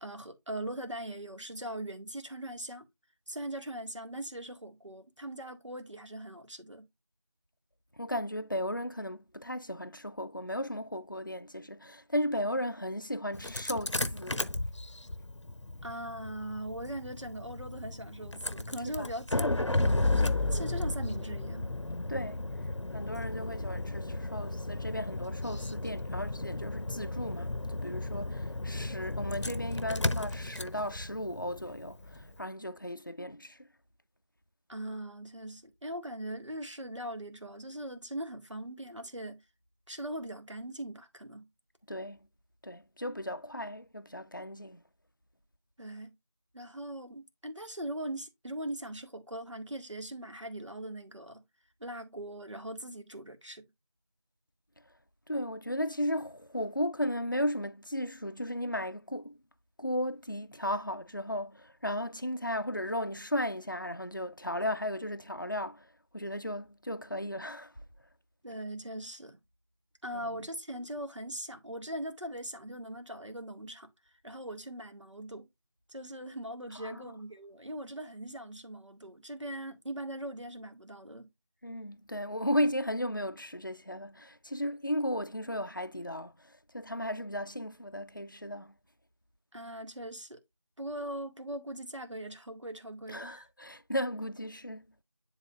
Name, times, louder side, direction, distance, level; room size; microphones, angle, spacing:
voice 1, 0.0-2.9 3.3-6.9 15.8-21.7 34.7-39.5 39.9-41.5 45.8-46.2 46.5-51.4 51.8-53.7 68.4-69.4 70.0-73.9 74.2-75.5 75.9-81.3 89.5-90.4 90.8-93.5, right 1 dB, 75° right, 1.9 m, -40 dB
voice 2, 8.0-14.4 19.0-19.1 22.1-22.4 22.9-33.6 41.9-42.2 42.6-44.8 55.3-59.3 59.8-65.9 66.1-67.7 70.1-70.4 76.8-77.1 81.6-88.7 93.1-94.8, equal, 40° left, 0.5 m, -35 dB
Engine starting, 13.3-32.3, left 2 dB, 75° left, 0.8 m, -34 dB
10.5 x 4.0 x 2.4 m
figure-of-eight pair, 180°, 16 cm